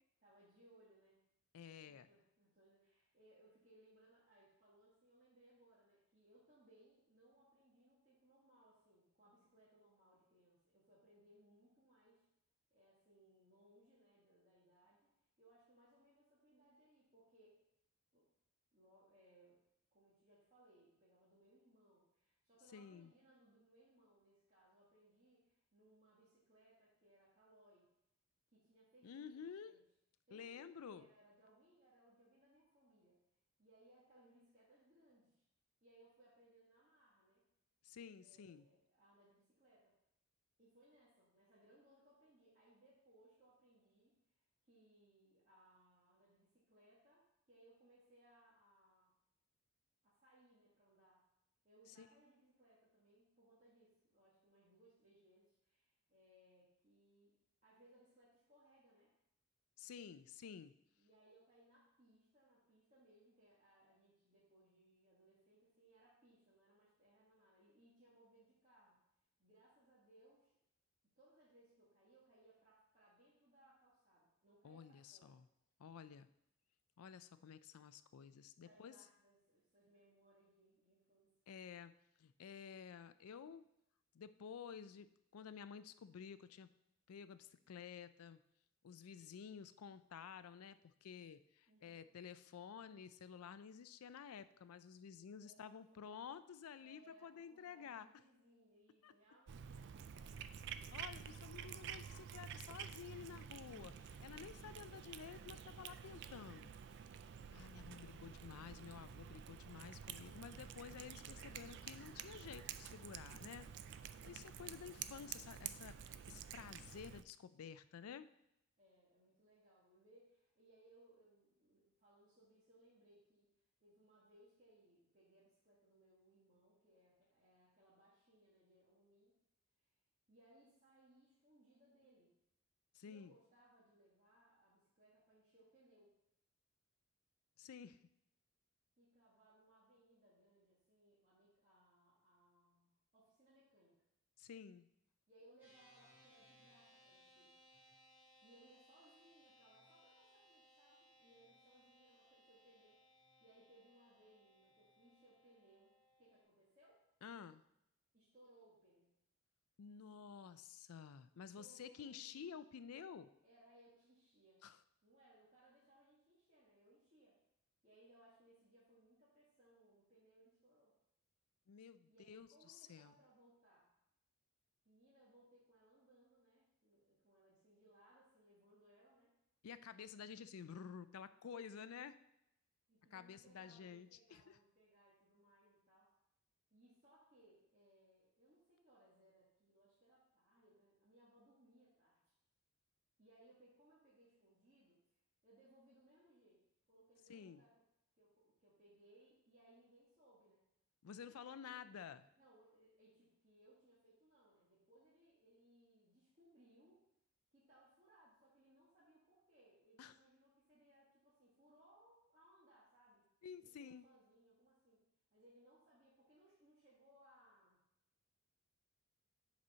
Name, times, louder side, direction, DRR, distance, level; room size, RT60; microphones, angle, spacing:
voice 1, 0.2-1.2 1.8-12.2 12.7-15.0 15.4-17.6 18.1-18.3 18.7-19.6 19.9-27.9 28.5-29.8 30.3-33.2 33.6-35.4 35.8-37.4 38.2-40.0 40.6-49.1 50.0-51.2 51.6-59.1 61.0-69.0 69.4-70.5 71.1-75.4 78.6-81.4 91.7-92.1 95.4-96.2 96.8-100.5 116.1-116.7 118.8-123.5 123.8-129.3 129.8-129.9 130.3-132.3 133.0-136.1 139.0-144.0 145.3-147.5 148.4-155.9 156.2-157.0 158.1-159.1 161.6-162.4 163.4-164.6 165.0-167.4 167.8-170.9 172.1-173.9 174.8-179.3 182.9-186.1 186.7-192.3 193.2-195.0 195.4-197.8 198.2-200.7 201.3-201.9 202.4-207.0 207.5-213.2 213.6-215.0 215.3-217.8, right 1 dB, 35° right, -8 dB, 1.7 m, -69 dB
voice 2, 1.5-2.1 22.7-23.1 29.0-29.7 30.3-31.1 37.8-38.6 52.0-52.1 59.8-60.7 74.6-75.5 75.8-76.3 77.0-78.9 81.5-81.9 82.2-83.6 84.1-86.7 87.1-88.4 88.8-98.1 99.0-99.1 100.9-106.7 107.5-113.7 114.2-118.3 132.9-133.3 137.6-138.0 144.4-144.9 157.2-157.6 159.8-163.3 164.6-164.8 171.7-173.1 179.6-182.2 183.1-184.6 197.3-197.6 201.0-202.3 210.0-210.1 213.4-214.0, left 7 dB, 80° left, 14 dB, 0.4 m, -52 dB
Cat, 99.5-117.2, right 8 dB, 50° right, 0.3 m, -51 dB
sound 1, 145.6-156.4, equal, 10° right, 2.1 m, -69 dB
7.9 x 4.1 x 5.5 m, 0.80 s
head